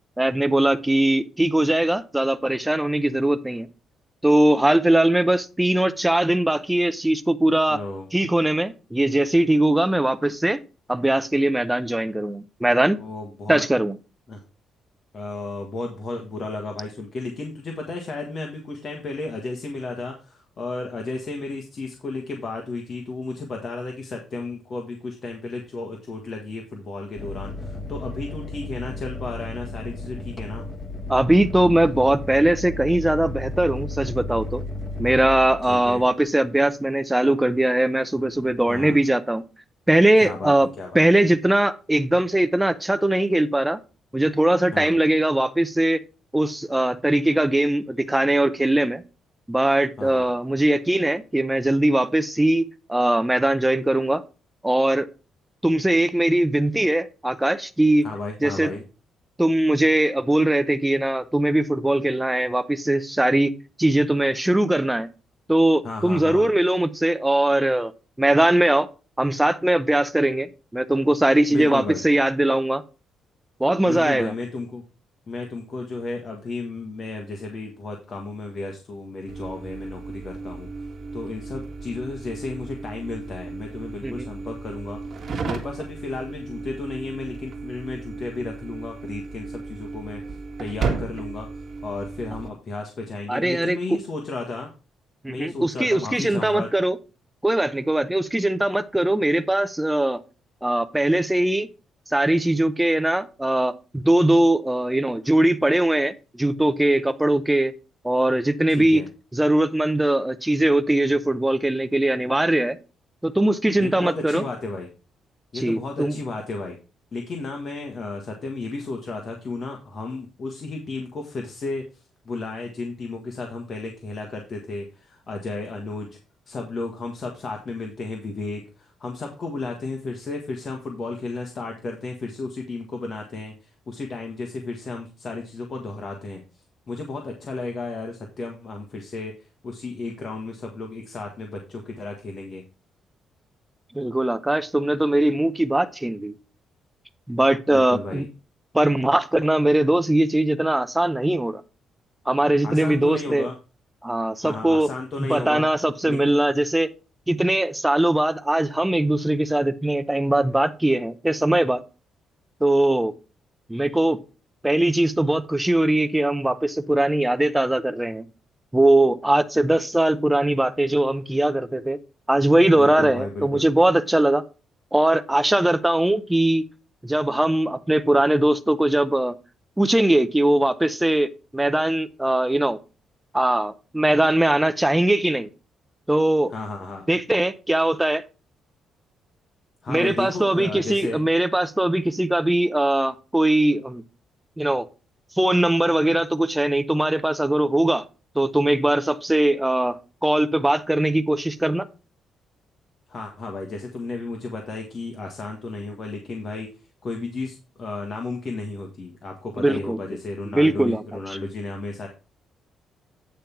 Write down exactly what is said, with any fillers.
Math ने बोला कि ठीक हो जाएगा, ज्यादा परेशान होने की जरूरत नहीं है। तो हाल फिलहाल में बस तीन और चार दिन बाकी है इस चीज को पूरा ओ, ठीक होने में। ये जैसे ही ठीक होगा मैं वापस से अभ्यास के लिए मैदान ज्वाइन करूंगा, मैदान ओ टच बहुत करूंगा। अ, बहुत बहुत बुरा लगा भाई सुन के। लेकिन तुझे पता है, शायद मैं अभी कुछ टाइम पहले अजय से मिला था, और अजय से मेरी इस चीज़ को लेके बात हुई थी, तो वो मुझे बता रहा था कि सत्यम को अभी कुछ टाइम पहले चो, चोट लगी है फुटबॉल के दौरान। तो अभी तो ठीक है ना, चल पा रहा है ना, सारी चीज़ें ठीक है ना? अभी तो मैं बहुत पहले से कहीं ज्यादा बेहतर हूँ, सच बताऊँ तो। मेरा ठीक अ, है। वापस से अभ्यास मैंने चालू कर दिया है, मैं सुबह सुबह दौड़ने भी हाँ। जाता हूँ। पहले क्या बात अ, है, क्या बात है। पहले जितना एकदम से इतना अच्छा तो नहीं खेल पा रहा। मुझे थोड़ा सा टाइम हाँ। लगेगा वापस से उस अ, तरीके का गेम दिखाने और खेलने में। बट हाँ। मुझे यकीन है कि मैं जल्दी वापस ही अ, मैदान ज्वाइन करूंगा। और तुमसे एक मेरी विनती है आकाश, कि हाँ भाई, हाँ जैसे भाई। तुम मुझे बोल रहे थे कि ये ना तुम्हें भी फुटबॉल खेलना है, वापस से सारी चीजें तुम्हें शुरू करना है, तो हाँ तुम हाँ जरूर हाँ। मिलो मुझसे और मैदान में आओ। हम साथ में अभ्यास करेंगे, मैं तुमको सारी चीजें बिल्कुल वापस भाई। से याद दिलाऊंगा। बहुत मजा बिल्कुल भाई, आएगा। मैं तुमको मैं तुमको जो है अभी, मैं जैसे भी बहुत कामों में व्यस्त हूँ, मेरी जॉब है, मैं नौकरी करता हूँ, तो इन सब चीज़ों से जैसे ही मुझे टाइम मिलता है मैं तुम्हें बिल्कुल हम्म। संपर्क करूँगा। मेरे पास अभी फ़िलहाल में जूते तो नहीं है मैं, लेकिन फिर मैं जूते अभी रख लूँगा, खरीद के इन सब चीज़ों को मैं तैयार कर लूँगा, और फिर हम अभ्यास पे जाएंगे। अरे अरे लेकिन मैं ये कु- सोच रहा था मैं ये हम्म, सोच रहा उसकी था उसकी माफ़ी चिंता मत चाहूँगा। करो। कोई बात नहीं, कोई बात नहीं, उसकी चिंता मत करो। मेरे पास अ, अ, पहले से ही सारी चीजों के है ना, अ, दो दो यू नो जोड़ी पड़े हुए हैं, जूतों के, कपड़ों के, और जितने भी ठीक है। जरूरतमंद अ, चीजें होती है जो फुटबॉल खेलने के लिए अनिवार्य है। तो तुम उसकी ये तो चिंता बहुत मत अच्छी करो। बात है भाई। ये तो जी बहुत तुम। अच्छी बात है भाई। लेकिन ना मैं अ, सत्यम ये भी सोच रहा था, क्यों ना हम उस ही टीम को फिर से बुलाएं जिन टीमों के साथ हम पहले खेला करते थे। अजय, अनुज, सब लोग हम सब साथ में मिलते हैं, विवेक, हम सबको बुलाते हैं फिर से फिर से हम फुटबॉल खेलना स्टार्ट करते हैं, फिर से उसी टीम को बनाते हैं, उसी टाइम जैसे फिर से हम सारी चीज़ों को दोहराते हैं। मुझे बहुत अच्छा लगेगा यार सत्यम, हम फिर से उसी एक ग्राउंड में सब लोग एक साथ में बच्चों की तरह खेलेंगे। बिल्कुल आकाश, तुमने तो मेरी मुंह की बात छीन ली। बट बिल्कुल भाई। पर माफ करना मेरे दोस्त, ये चीज इतना आसान नहीं हो रहा। हमारे जितने भी आसान तो नहीं दोस्त थे, होगा। हाँ, हाँ हाँ, सबको आसान तो नहीं होगा। बताना, सबसे ले मिलना, जैसे कितने सालों बाद आज हम एक दूसरे के साथ इतने टाइम बाद बात किए हैं, इतने समय बाद। तो मेरे को पहली चीज तो बहुत खुशी हो रही है कि हम वापस से पुरानी यादें ताजा कर रहे हैं। वो आज से दस साल पुरानी बातें जो हम किया करते थे, आज वही दोहरा बिल्कुल रहे हैं, भाई, तो मुझे बिल्कुल। बहुत अच्छा लगा। और आशा करता हूं कि जब हम अपने पुराने दोस्तों को जब अ, पूछेंगे कि वो वापस से मैदान यू नो मैदान में आना चाहेंगे कि नहीं, तो हाँ हाँ हाँ। देखते हैं क्या होता है। हाँ मेरे भाई पास देखो, तो अभी अ, किसी जैसे मेरे पास तो अभी किसी का भी अ, कोई यू नो फोन नंबर वगैरह तो कुछ है नहीं। तुम्हारे पास अगर होगा तो तुम एक बार सबसे कॉल पे बात करने की कोशिश करना। हाँ हाँ भाई, जैसे तुमने अभी मुझे बताया कि आसान तो नहीं होगा, लेकिन भाई कोई भी चीज़ अ, नामुमकिन नहीं होती, आपको पता ही बिल्कुल, होगा। जैसे रोनाल्डो बिल्कुल आकाश। रोनाल्डो जी ने हमें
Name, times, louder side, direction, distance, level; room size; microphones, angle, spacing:
voice 1, 0.2-3.7 4.2-7.8 8.1-10.6 10.9-13.0 13.5-13.9 31.1-34.6 35.0-39.4 39.9-40.7 40.9-43.8 44.1-46.0 46.3-49.0 49.5-54.2 54.6-55.1 55.6-58.1 58.4-58.7 59.4-63.5 63.8-65.1 65.5-67.9 68.2-68.9 69.2-72.8 73.6-74.3 84.0-84.3 93.3-93.8 95.2-97.0 97.4-100.2 100.6-101.7 102.1-107.7 108.0-109.0 109.3-112.8 113.2-114.4 115.5-116.2 143.9-146.3 147.3-148.2 148.7-151.6 152.3-153.5 154.0-154.9 155.2-156.9 157.3-161.8 162.6-163.1 163.7-164.2 164.6-168.2 168.7-172.0 172.3-174.4 174.9-176.6 177.0-179.3 179.8-182.8 183.3-185.5 186.1-186.5 187.1-188.2 189.9-194.0 194.6-194.8 195.4-198.0 198.3-201.9 209.6-210.0 210.5-211.0, right 1 dB, 10° right, 0.7 m, -20 dB
voice 2, 7.7-8.1 13.0-13.6 14.3-14.4 15.1-30.6 35.6-36.0 38.7-39.0 40.2-41.0 44.7-45.0 50.0-50.3 58.0-58.8 65.8-66.5 71.5-72.0 73.9-74.8 75.3-80.7 81.1-90.2 90.6-94.7 95.3-96.7 108.7-109.1 113.8-114.9 115.5-116.8 117.1-126.1 126.5-136.4 136.9-142.6 147.7-148.3 152.6-153.5 154.4-155.7 156.1-156.2 172.7-173.7 186.5-187.1 189.8-191.2 203.1-206.7 207.0-212.1, left 3 dB, 45° left, 1.5 m, -33 dB
sound 1, 27.2-36.3 38.3-38.7, left 2 dB, 25° left, 1.2 m, -34 dB
sound 2, 79.3-92.5, right 4 dB, 50° right, 1.7 m, -34 dB
9.2 x 3.5 x 5.8 m
cardioid pair, 90°, 0 cm